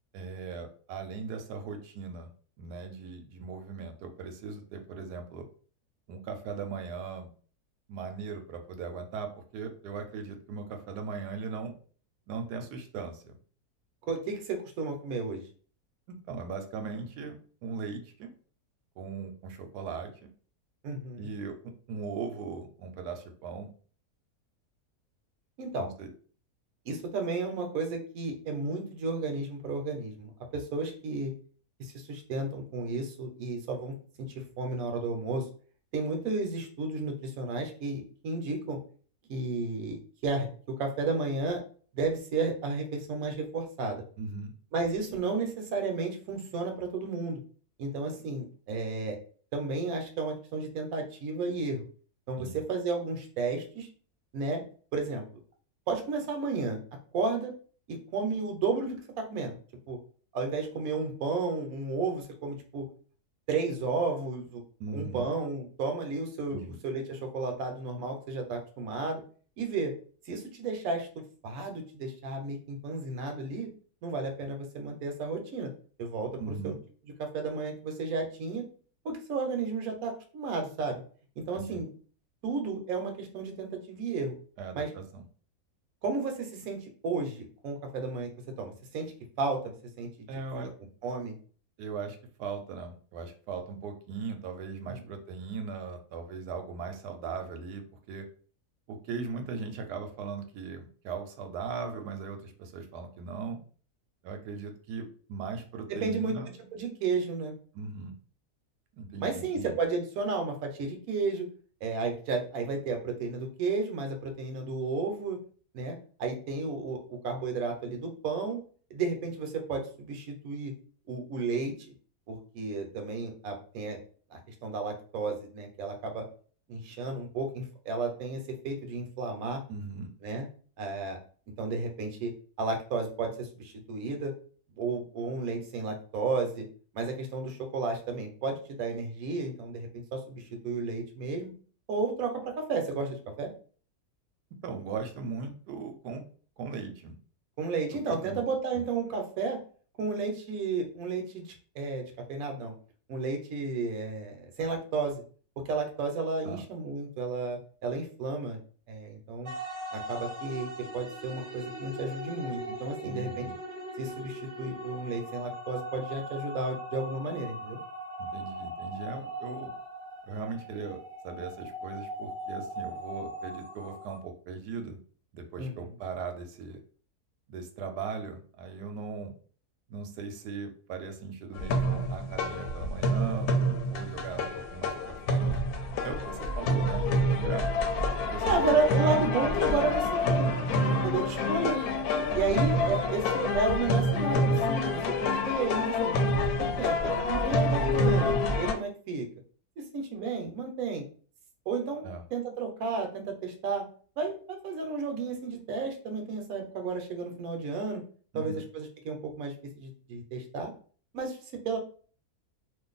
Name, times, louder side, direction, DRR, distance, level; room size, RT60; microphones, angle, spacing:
voice 1, 0.1-2.3 2.6-5.5 6.1-7.3 7.9-11.7 12.3-13.4 16.3-18.3 19.0-20.3 21.2-21.6 21.9-23.7 25.8-26.1 44.2-44.5 52.4-52.6 64.8-65.3 66.5-66.8 76.4-76.8 81.5-81.8 84.6-85.2 90.3-90.7 91.8-98.3 98.9-103.6 104.2-106.5 107.7-108.1 109.0-109.8 129.7-130.1 144.6-146.2 146.6-147.2 147.9-148.4 148.7-148.9 156.4-156.6 163.0-163.6 168.2-169.7 170.3-175.0 175.3-176.8 177.5-179.3 179.9-183.5 183.9-185.6 186.0-187.7 188.3-189.2 192.5-192.7 202.0-202.3 208.3-208.6, right 5 dB, 90° right, 5 dB, 1.2 m, -38 dB
voice 2, 14.1-15.4 20.8-21.3 25.6-25.9 26.9-31.3 31.8-33.9 34.6-35.5 35.9-38.8 39.3-40.5 40.8-41.6 41.9-44.0 44.7-47.4 47.8-49.2 49.5-51.8 52.3-53.9 54.3-54.6 54.9-55.2 55.9-56.8 57.1-57.5 57.9-59.6 59.9-60.0 60.3-62.9 63.5-64.6 64.9-69.2 69.6-69.9 70.3-71.1 71.4-73.7 74.0-75.7 76.0-76.8 77.2-78.6 79.0-81.0 81.4-81.9 82.4-84.3 84.7-84.9 86.0-88.3 88.6-89.1 89.4-90.1 91.0-91.3 94.9-95.0 105.9-106.4 106.7-107.5 109.2-111.5 111.8-115.4 115.7-118.6 118.9-120.7 121.1-121.7 122.3-124.0 124.3-126.3 126.7-129.6 130.2-130.5 130.8-131.2 131.6-132.3 132.6-134.3 134.7-136.6 136.9-141.5 141.9-143.5 147.6-149.6 150.0-152.7 153.1-155.2 155.7-158.6 158.9-159.5 159.9-160.7 160.9-163.5 164.0-167.8 175.6-175.7 188.4-190.5 190.8-191.9 192.3-196.1 196.6-199.3 199.8-201.0 201.7-203.8 204.2-208.0 208.3-210.7 211.1-211.4 211.6-211.8, right 3 dB, 70° right, 4 dB, 1.1 m, -32 dB
sound 1, 159.5-174.2, right 1 dB, 50° right, 0.6 m, -40 dB
sound 2, 181.5-198.7, left 1 dB, 75° left, 1.0 m, -27 dB
sound 3, 187.2-192.2, left 5 dB, 55° left, 0.8 m, -45 dB
2.5 x 2.5 x 3.9 m, 0.42 s
omnidirectional pair, 1.7 m